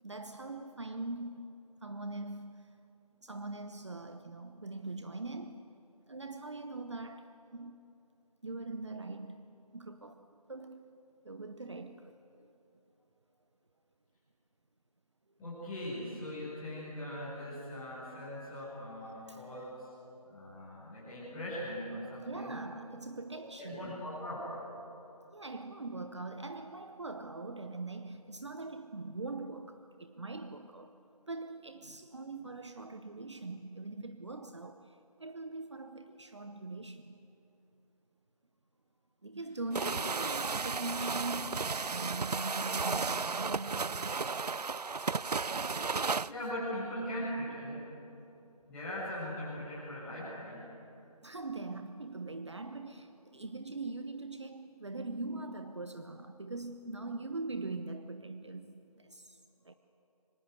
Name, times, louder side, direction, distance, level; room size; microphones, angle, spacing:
voice 1, 0.0-2.8 3.2-5.7 6.1-7.8 8.4-11.0 11.2-12.5 19.3-19.6 22.3-24.0 25.3-31.0 31.3-37.3 39.2-44.3 51.2-59.4 59.6-59.7, right 2 dB, 45° right, 1.0 m, -42 dB
voice 2, 15.4-19.9 20.2-22.5 23.6-24.5 46.3-47.8 48.7-50.7, equal, 5° left, 7.4 m, -40 dB
sound 1, 39.7-46.3, right 4 dB, 90° right, 0.5 m, -34 dB
25.5 x 24.5 x 8.2 m
figure-of-eight pair, 165°, 20 cm